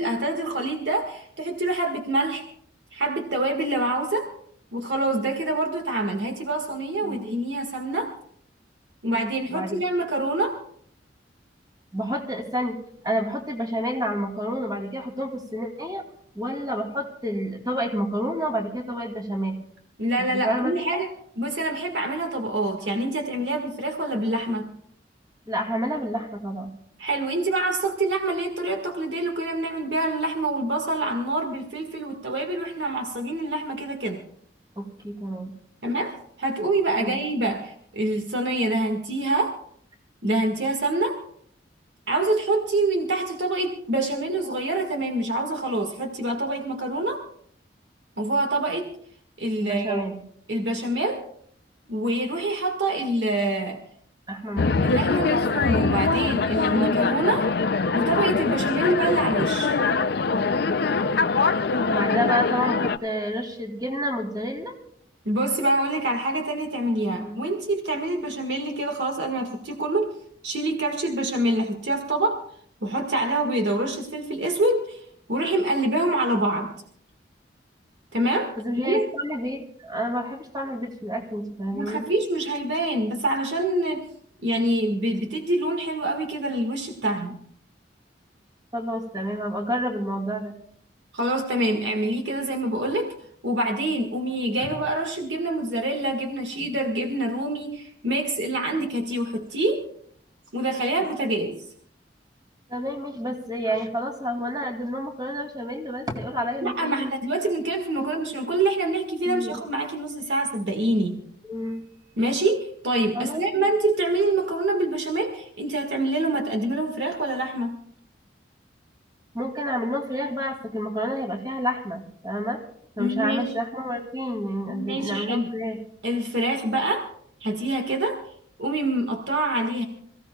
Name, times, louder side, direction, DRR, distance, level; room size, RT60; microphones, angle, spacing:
voice 1, 0.0-2.5 2.9-4.3 4.7-8.1 9.0-10.6 20.0-21.1 21.4-24.7 27.0-34.2 35.8-39.6 40.2-41.2 42.1-47.2 48.2-48.9 49.4-50.0 50.5-51.2 51.9-53.8 54.8-57.5 57.9-59.7 65.3-70.1 70.4-72.4 72.8-75.0 75.3-76.7 78.1-79.1 81.7-84.0 84.4-87.4 91.1-93.2 93.4-99.9 100.5-101.6 106.6-111.3 112.2-117.7 123.0-123.4 124.7-125.5 126.0-127.1 127.4-128.2 128.6-129.8, right 1 dB, 85° right, 3 dB, 1.8 m, -26 dB
voice 2, 9.0-9.7 11.9-12.8 13.0-16.1 16.3-19.7 20.2-20.7 25.5-26.7 34.8-35.5 37.0-37.2 49.6-50.2 54.3-55.0 60.3-61.2 61.8-64.7 67.0-67.4 78.6-82.0 88.7-90.5 94.6-94.7 102.7-107.1 108.0-108.3 109.3-109.6 111.4-111.8 113.1-113.7 119.3-122.6 123.0-125.8, equal, 25° right, 2 dB, 2.7 m, -29 dB
sound 1, 54.6-63.0, left 4 dB, 65° left, 0.5 m, -23 dB
27.5 x 16.5 x 2.4 m, 0.64 s
head